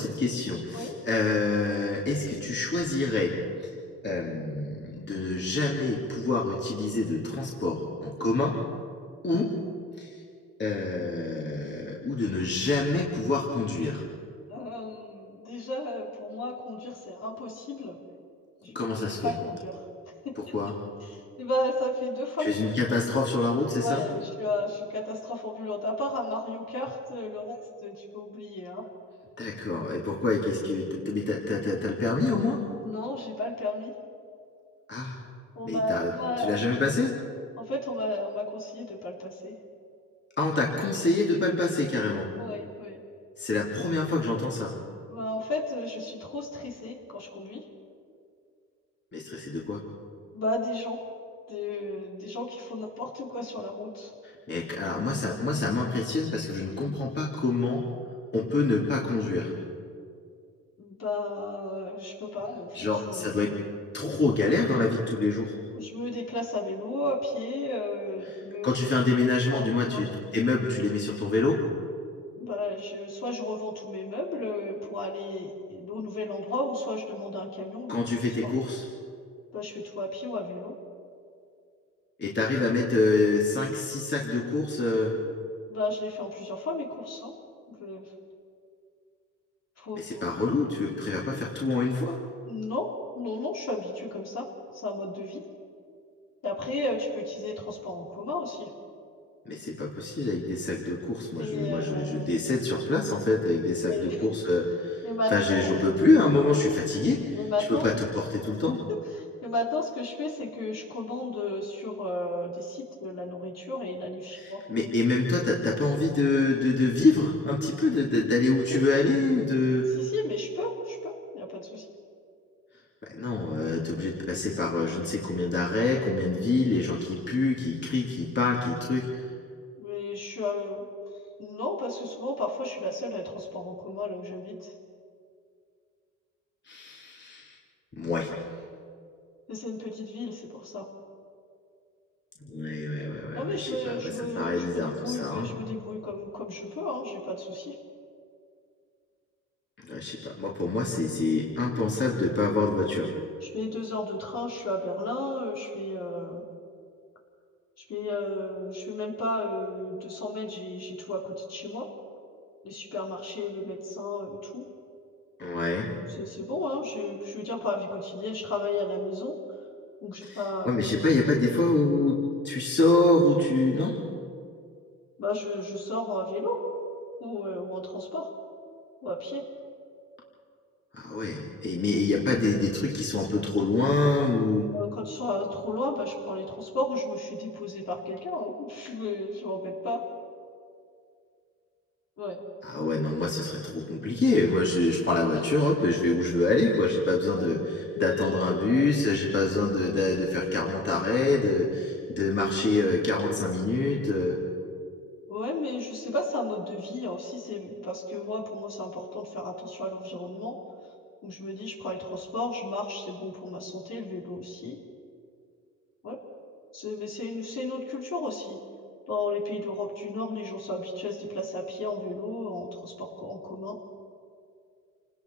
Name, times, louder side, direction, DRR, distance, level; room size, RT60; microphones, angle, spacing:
voice 1, 0.0-3.3 4.0-8.5 9.2-9.5 10.0-10.1 10.6-14.0 18.7-19.3 20.4-20.7 22.4-24.0 29.4-32.6 34.9-35.2 35.6-36.1 36.4-37.1 40.4-42.3 43.4-44.7 49.1-49.8 54.5-57.8 58.3-59.5 62.7-63.5 63.9-65.5 68.6-71.6 77.9-78.8 82.2-85.1 89.9-92.2 99.4-105.0 105.3-107.2 107.7-108.8 114.3-119.9 123.0-129.1 136.7-137.5 138.0-138.3 142.5-145.5 149.8-153.1 165.4-165.9 170.2-170.4 170.6-172.2 172.4-174.0 180.9-184.7 192.6-204.4, left 3 dB, 35° left, -3 dB, 3.2 m, -26 dB
voice 2, 14.5-18.0 18.6-18.7 19.2-19.9 20.2-20.6 21.0-22.8 23.8-28.9 32.8-33.9 35.6-36.8 37.6-39.5 42.4-43.0 45.1-47.6 49.3-49.4 50.3-51.0 51.5-54.1 60.8-63.3 65.7-68.7 69.0-69.1 69.5-70.0 72.4-77.9 78.4-78.5 79.5-80.7 85.7-87.3 87.7-88.1 89.8-90.3 92.4-94.5 94.7-95.4 96.4-98.7 101.4-102.3 103.8-104.3 105.0-105.9 107.3-108.0 108.9-114.6 118.7-118.8 119.9-121.9 129.8-130.8 131.4-134.7 139.5-140.8 143.3-147.7 153.5-156.5 157.9-161.9 162.6-164.6 166.1-169.4 170.0-170.7 175.2-176.7 177.2-178.3 179.0-179.4 184.4-190.0 192.2-192.4 197.3-197.5 197.9-198.9 205.3-210.6 211.2-214.8 216.0-216.2 216.7-218.6 219.1-223.8, left 2 dB, 60° left, -2 dB, 4.1 m, -33 dB
29.0 x 19.5 x 4.7 m, 2.3 s
cardioid pair, 90°, 30 cm